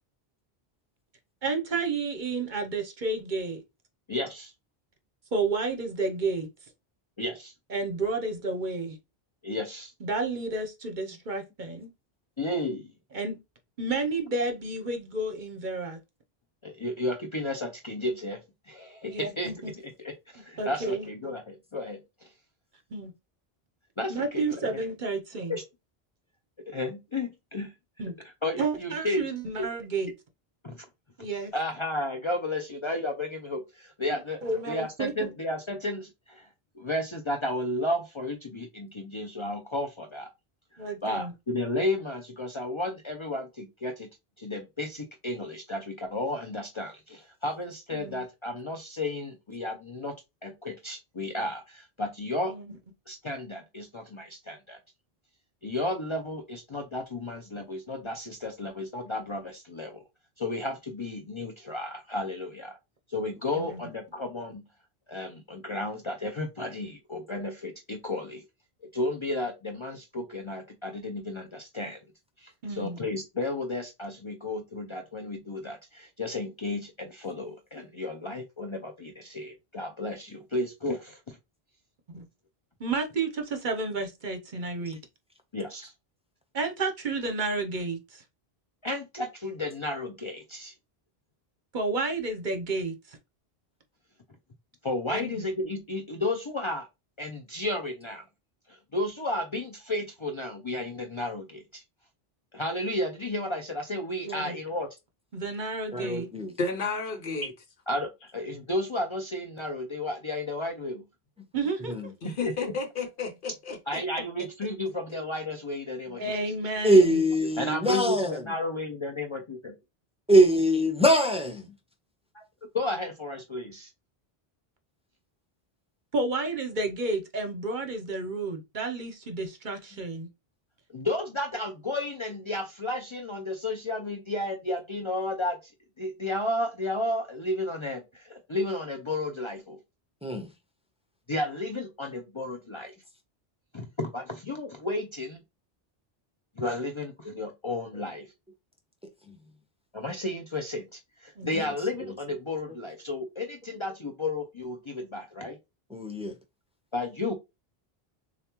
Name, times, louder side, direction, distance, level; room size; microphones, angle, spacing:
voice 1, 1.4-3.6 5.3-6.5 7.7-9.0 10.0-11.9 13.1-13.4 13.8-16.0 19.1-19.7 20.6-21.3 22.9-23.1 24.1-25.6 28.0-28.1 28.6-30.1 31.2-31.5 34.1-35.3 40.8-41.3 47.9-48.2 52.5-52.7 63.5-63.8 72.6-73.0 82.1-82.2 82.8-85.0 86.5-88.2 91.7-93.2 95.1-95.4 104.2-104.5 105.3-106.3 111.5-111.9 116.2-117.2 126.1-130.3 151.4-151.6, right 3 dB, 55° right, 0.9 m, -31 dB
voice 2, 4.1-4.5 7.2-7.5 9.4-9.9 12.4-12.9 16.6-18.4 18.7-19.5 19.8-22.0 24.0-24.4 25.5-25.6 26.7-27.7 28.4-29.2 30.6-30.8 31.5-34.4 34.7-36.5 36.8-40.3 41.0-44.1 44.4-50.2 50.4-52.5 53.1-54.8 55.6-60.0 60.4-62.8 63.1-64.6 65.1-68.4 68.9-72.0 72.4-81.4 85.5-85.9 88.8-90.7 94.8-96.9 97.2-98.2 98.7-101.8 102.5-104.9 107.9-111.0 112.4-112.7 113.9-116.2 117.6-119.7 122.3-122.4 122.7-123.9 130.9-135.7 136.0-139.8 141.3-142.9 143.7-145.4 146.6-148.3 149.9-155.6 156.9-157.3, left 2 dB, 35° left, 0.6 m, -33 dB
voice 3, 105.9-106.5 111.9-112.0 116.8-118.4 120.3-121.6 140.2-140.5 155.9-156.3, right 1 dB, 5° right, 0.7 m, -22 dB
voice 4, 106.6-107.5 112.2-114.0, left 4 dB, 60° left, 1.0 m, -32 dB
6.8 x 2.4 x 3.0 m
omnidirectional pair, 1.0 m